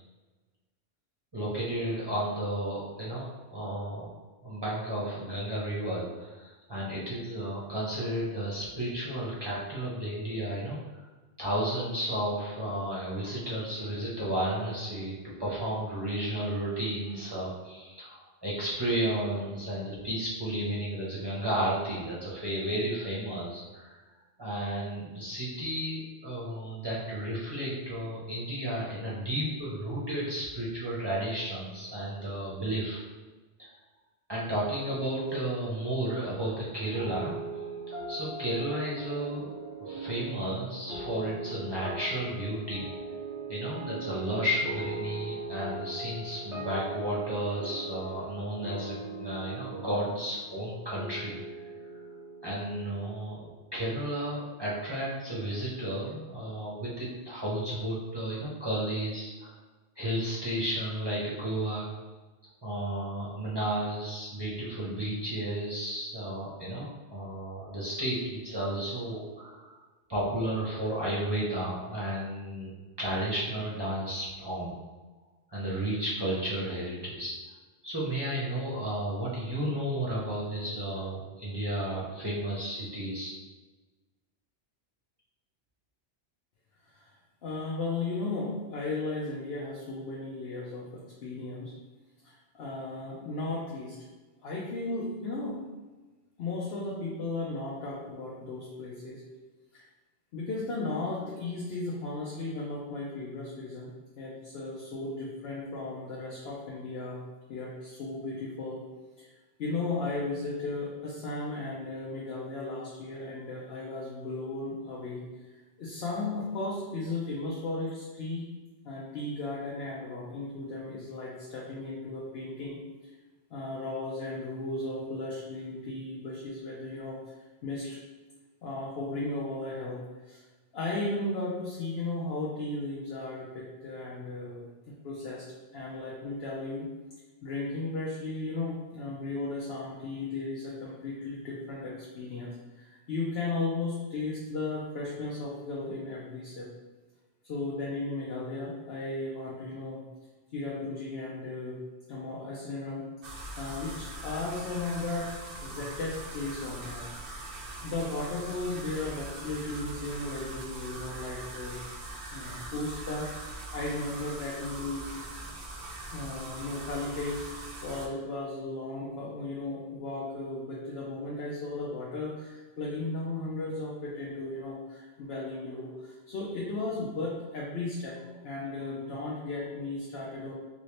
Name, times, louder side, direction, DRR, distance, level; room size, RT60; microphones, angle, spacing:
voice 1, 1.3-4.1 4.4-11.1 11.4-24.0 24.4-33.0 33.6-33.7 34.3-37.3 38.1-39.5 39.8-42.9 43.5-51.3 51.9-52.0 52.4-59.5 60.0-61.9 62.6-69.8 70.1-74.8 75.5-77.3 77.8-83.3, right 1 dB, 25° right, -7 dB, 0.7 m, -33 dB
sound 1, 36.9-53.7, right 2 dB, 80° right, 1.1 m, -40 dB
voice 2, 87.4-91.7 92.2-94.0 94.4-95.6 96.4-99.3 99.7-99.8 100.3-107.2 107.5-108.9 109.2-109.3 109.6-115.2 115.8-118.5 118.8-123.1 123.5-127.4 127.6-128.0 128.6-130.4 130.7-135.5 135.7-136.9 137.4-146.7 147.4-150.1 150.5-151.8 152.1-153.1 153.6-157.1 157.8-161.8 162.3-165.1 166.1-180.5, left 2 dB, 65° left, -4 dB, 0.8 m, -35 dB
sound 2, 153.2-168.1, right 2 dB, 60° right, 0.7 m, -42 dB
3.5 x 2.7 x 3.2 m, 1.2 s
omnidirectional pair, 1.2 m